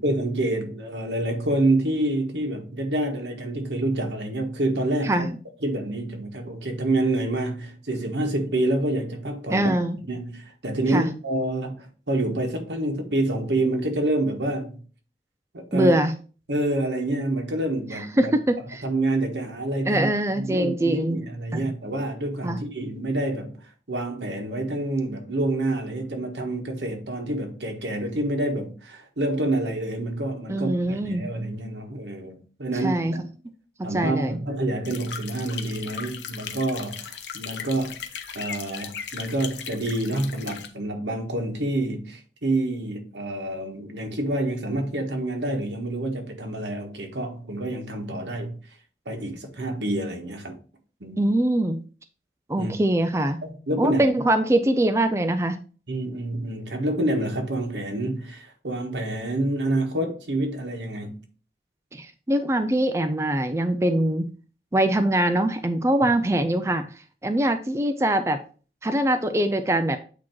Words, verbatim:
เคยสังเกตเอ่อหลายๆคนที่ที่แบบญาติๆอะไรกันที่เคยรู้จักอะไรเงี้ยคือตอนแรกเขาค่ะคิดแบบนี้ถูกไหมครับโอเคทำงานเหนื่อยมาสี่สิบห้าสิบปีแล้วก็อยากจะพักผ่อนอ่บ้างอย่างาเงี้ยแต่ทีนี้พอค่ะพออยู่ไปสักพักหนึ่งสักปีสองปีมันก็จะเริ่มแบบว่าเออเบื่อ เอออะไรเงี้ยมันก็เริ่มอยากอยากกลับมา ทำงานอยากจะหาอะไรทเออเออำจริงจริงนู่นทำนี่อะไรเงี้ยแต่ว่าด้วยความที่ค่ะไม่ได้แบบวางแผนไว้ตั้งแบบล่วงหน้าอะไรเงี้ยจะมาทำเกษตรตอนที่แบบแก่ๆโดยที่ไม่ได้แบบเริ่มต้นอะไรเลยมันก็มัอืนก็ไม่ไหวแล้วอะไรมเงี้ยเนาะเออเพราะฉะนั้น ใช่ค่ะเข้าถามว่าใจเลยถ้าขยายเป็นหกสิบห้ามันดีไหมมันก็มันก็เอ่อมันก็จะดีเนาะสำหรับสำหรับบางคนที่ที่เอ่อยังคิดว่ายังสามารถที่จะทำงานได้หรือยังไม่รู้ว่าจะไปทำอะไรโอเคก็คุณก็ยังทำต่อได้ไปอีกสักห้าปีอะไรอย่างเงี้ยครับอืมอืมโอเคอืมค่ะโอ้แล้วคุณแอมเป็นความคิดที่ดีมากเลยนะคะอืมอืมอืมครับแล้วคุณแอมล่ะครับวางแผนวางแผนอนาคตชีวิตอะไรยังไงด้วยความที่แอมมายังเป็นวัยทำงานเนาะแอมก็วางแผนอยู่ค่ะแอมอยากที่จะแบบพัฒนาตัวเองโดยการแบบ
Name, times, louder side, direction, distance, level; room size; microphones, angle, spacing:
voice 1, 0.0-5.3 5.6-9.7 10.1-14.8 15.5-16.0 16.5-18.3 18.8-20.1 20.3-23.6 23.9-33.2 33.8-38.0 38.3-48.6 49.0-50.6 51.0-51.2 52.6-52.7 53.4-54.0 55.9-61.2, right 1 dB, 90° right, 1.4 m, -27 dB
voice 2, 5.0-5.4 9.5-10.0 10.9-11.1 15.7-16.1 17.9-18.8 19.9-21.2 21.5-21.6 22.4-22.6 30.5-31.3 32.8-33.1 33.8-34.4 51.2-51.8 52.5-53.4 53.8-55.6 61.9-64.3 64.7-66.9 67.2-68.4 68.8-70.0, right 1 dB, 15° right, 0.4 m, -23 dB
sound 1, 34.8-40.7, left 7 dB, 85° left, 0.8 m, -37 dB
8.5 x 2.9 x 4.5 m
head